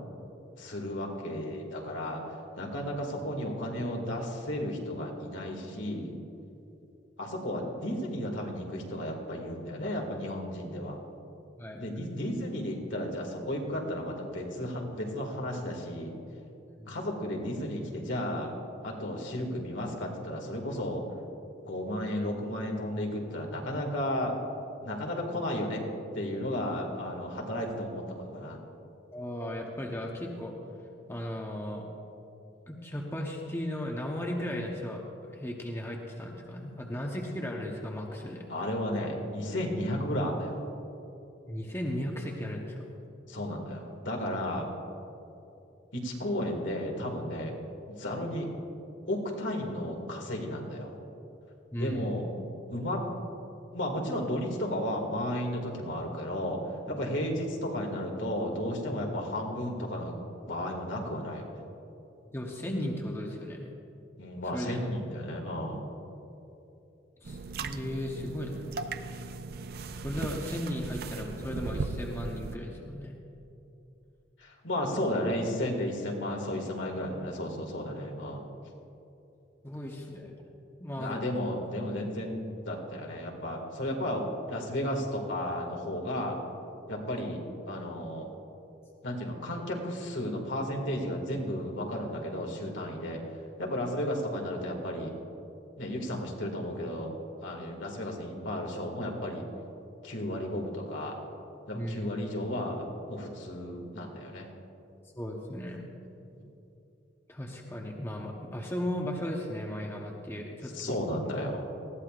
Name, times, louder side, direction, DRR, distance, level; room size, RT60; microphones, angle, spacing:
voice 1, 0.6-2.2 2.6-6.1 7.2-11.0 11.8-16.1 16.9-18.5 18.8-21.0 21.6-24.4 24.8-25.8 26.1-28.6 38.5-40.6 43.3-44.7 45.9-47.6 47.9-48.5 49.1-50.9 51.8-52.3 52.7-53.0 53.7-56.6 56.9-60.1 60.4-61.5 64.2-65.8 74.4-78.4 81.0-86.4 86.9-88.3 89.0-93.2 93.6-95.1 95.8-97.1 97.4-99.4 100.0-101.2 101.7-104.5 106.3-106.4 110.7-111.7, left 1 dB, 75° left, 1 dB, 2.1 m, -33 dB
voice 2, 29.1-30.5 31.1-31.9 32.7-38.5 41.5-42.8 51.7-52.1 62.3-63.7 64.5-64.9 67.2-68.7 70.0-73.1 79.6-80.3 80.8-81.3 101.7-102.1 105.2-105.9 107.3-111.3, left 1 dB, 15° left, -1 dB, 1.0 m, -36 dB
sound 1, 67.2-72.6, right 3 dB, 50° right, 0.5 m, -37 dB
19.5 x 15.5 x 2.5 m, 2.9 s
head